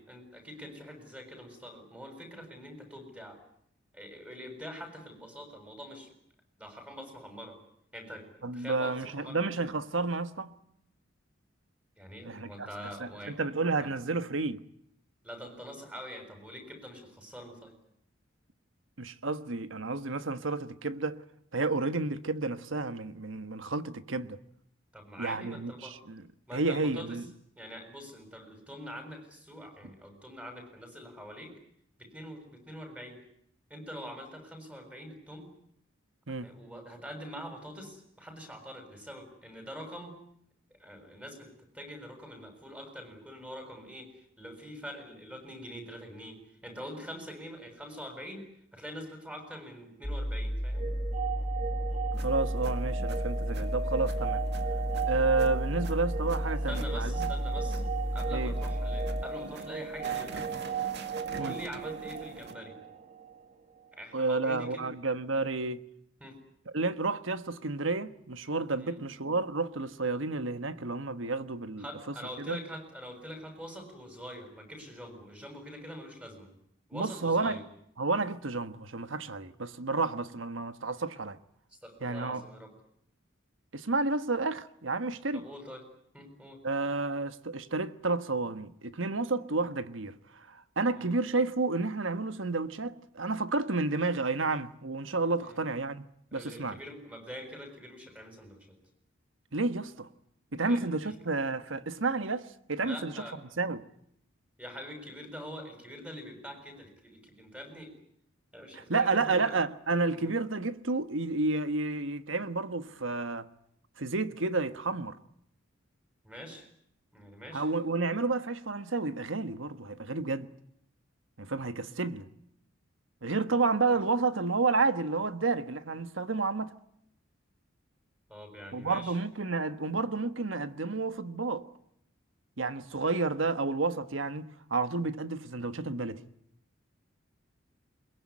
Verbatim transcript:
اكيد كان في حد زي كده مستغرب. ما هو الفكره في ان انت تبدع. إيه، الابداع حتى في البساطه، الموضوع مش ده حرفيا بس محمره. يعني انت طب تخيل بقى آه، مش ده محمره. مش هيخسرنا يا اسطى؟ يعني ايه هو انت؟ احنا أصل أصل- هو أصل انت بتقولي هتنزله فري. لا ده انت ناصح قوي يعني. طب وليه الكبده مش هتخسرنا طيب؟ مش قصدي، انا قصدي مثلا سلطه الكبده، فهي اوريدي من الكبده نفسها، من من من خلطه الكبده. طب ما عادي، يعني ما انت مش الب... ما انت هي هي البطاطس يعني. بص انت التمن عندك في السوق يعني، او التمن عندك في الناس اللي حواليك ب اتنين واربعين. انت لو عملتها ب خمسة واربعين التمن مم. وهتقدم معاها بطاطس، محدش هيعترض لسبب ان ده رقم. آه، الناس بتتجه للرقم المقفول اكتر من كون ان هو رقم ايه. لو في فرق اللي هو اتنين جنيه تلاتة جنيه، انت قلت خمسة جنيه خمسة واربعين، هتلاقي الناس بتدفع اكتر من اتنين واربعين، فاهم؟ خلاص اه ماشي، انا فهمت فكرة. طب خلاص تمام. آه بالنسبه لي يا اسطى بقى حاجه تانية استنى بس عايز. استنى بس قبل ما تروح ايه؟ ل- قبل ما تروح لاي حاجه غير، قول لي مم. عملت ايه في الجمبري. آه، لا اوريدي هو على كده. الجمبري. اللي- رحت يا اسطى اسكندريه مشوار، دبيت مشوار، رحت للصيادين اللي هناك اللي هم بياخدوا هات، انا بالقفصه قلت لك كده. هات انا قلت لك هات وسط وصغير، ما تجيبش جامبو. الجامبو كده كده ملوش لازمه. وسط بص هو وصغير. انا هو انا جبت جامبو عشان ما اضحكش عليك، بس بالراحه، بس ما, ما تتعصبش عليا. استغفر الله يعني العظيم يا هو- رب. اسمعني بس للاخر يا عم، طب اشتري. قول طيب. هم، قول. آه، است- اشتريت ثلاث صواني، اتنين وسط وواحدة كبير. انا الكبير شايفه ان احنا نعمله سندوتشات، انا فكرت من دماغي اي نعم، وان شاء الله تقتنع يعني، بس ال- اسمعني. الكبير مبدئيا كده، الكبير مش هيتعمل سندوتشات. ليه يا اسطى؟ يتعمل ال... سندوتشات ال... في... في... اسمعني بس، يتعمل سندوتشات لا فرنساوي. يا حبيبي، الكبير ده هو الكبير ده اللي بيتباع كده. الك- الك- انت يا ابني، انا مش محتاج لا لا افهمك. لا، انا الكبير ده جبته ي... ي... ي- يتعمل برضه في في زيت كده يتحمر. ماشي يعني، ماشي. هو- ونعمله بقى في عيش فرنساوي، يبقى غالي برضه، هيبقى غالي بجد. يعني فاهم، هيكسبنا. غير طبعا بقى الوسط اللي هو العادي اللي هو الدارج اللي احنا بنستخدمه عامة. طب يعني وبرضه ماشي. ممكن نقد... وبرضه ممكن نقدمه في اطباق. يعني الصغير ده او الوسط يعني على طول بيتقدم في سندوتشات البلدي.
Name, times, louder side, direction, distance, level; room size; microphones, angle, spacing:
voice 1, 0.0-3.4 3.9-6.1 6.6-7.6 7.9-8.2 8.5-9.4 12.0-13.4 13.8-13.9 15.2-17.7 24.9-26.0 26.5-27.1 27.6-31.5 32.0-33.2 33.7-35.5 36.4-40.1 40.7-46.4 46.6-48.4 48.7-50.9 56.7-57.8 58.1-60.5 61.4-62.8 63.9-64.9 66.2-66.4 68.8-69.0 71.8-76.5 76.9-77.6 81.8-82.7 85.3-85.8 86.1-86.6 90.9-91.1 95.4-95.6 96.3-98.8 100.7-101.1 102.8-103.4 104.6-107.9 108.5-109.5 110.1-110.3 116.2-116.6 117.1-117.6 128.3-129.2, equal, 5° right, 6.9 m, -44 dB
voice 2, 8.4-10.5 12.2-12.7 13.0-14.6 19.0-21.2 21.5-24.4 25.2-26.2 26.5-27.2 36.3-36.5 52.2-54.4 55.1-57.3 58.3-58.6 61.4-61.6 64.1-65.8 66.7-72.6 76.9-77.6 78.0-81.4 82.0-82.4 83.7-85.5 86.6-96.0 96.3-96.8 99.5-100.1 100.5-103.2 103.6-103.8 108.7-113.5 114.0-115.2 117.5-120.5 121.4-122.3 123.2-126.7 128.7-131.6 132.6-136.2, right 3 dB, 75° right, 1.4 m, -31 dB
sound 1, 50.0-59.2, equal, 20° left, 1.3 m, -32 dB
sound 2, 50.7-63.5, right 6 dB, 35° right, 1.6 m, -37 dB
sound 3, 52.1-62.5, right 3 dB, 60° right, 2.0 m, -47 dB
22.5 x 21.5 x 9.9 m
head